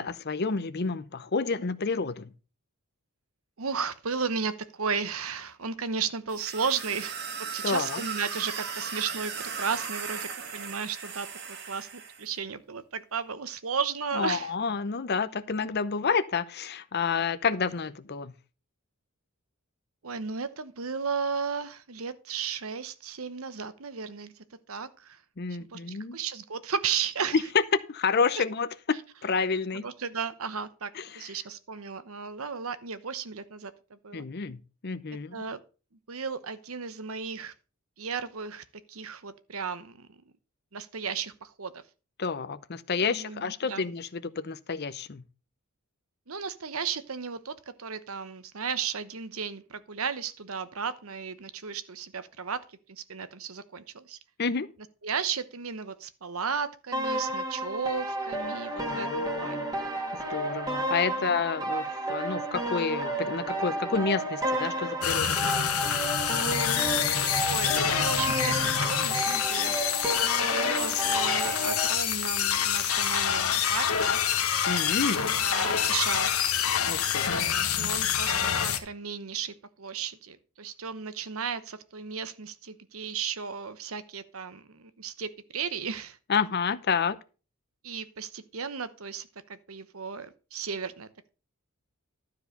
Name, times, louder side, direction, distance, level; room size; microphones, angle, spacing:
voice 1, 0.0-2.3 7.6-8.0 14.1-18.3 25.4-26.2 27.3-27.4 27.9-29.9 30.9-31.1 34.1-35.4 42.2-45.2 54.4-54.7 58.9-59.7 60.3-65.9 74.7-75.3 76.9-77.3 86.3-87.2, left 5 dB, 50° left, 0.7 m, -29 dB
voice 2, 3.6-7.2 7.5-14.5 20.0-24.3 24.7-25.2 25.6-27.4 28.3-28.4 29.8-34.2 35.3-35.6 36.1-37.5 38.0-40.2 40.7-41.8 43.0-43.8 46.3-54.2 55.0-59.6 61.1-61.3 67.4-69.8 70.4-74.2 75.4-76.3 77.7-86.2 87.8-91.3, right 6 dB, 75° right, 1.0 m, -34 dB
sound 1, 6.3-12.3, right 6 dB, 50° right, 1.8 m, -37 dB
sound 2, 56.9-71.9, right 1 dB, 20° right, 1.9 m, -31 dB
sound 3, 65.0-78.8, left 8 dB, 85° left, 1.3 m, -26 dB
12.5 x 4.8 x 6.6 m
head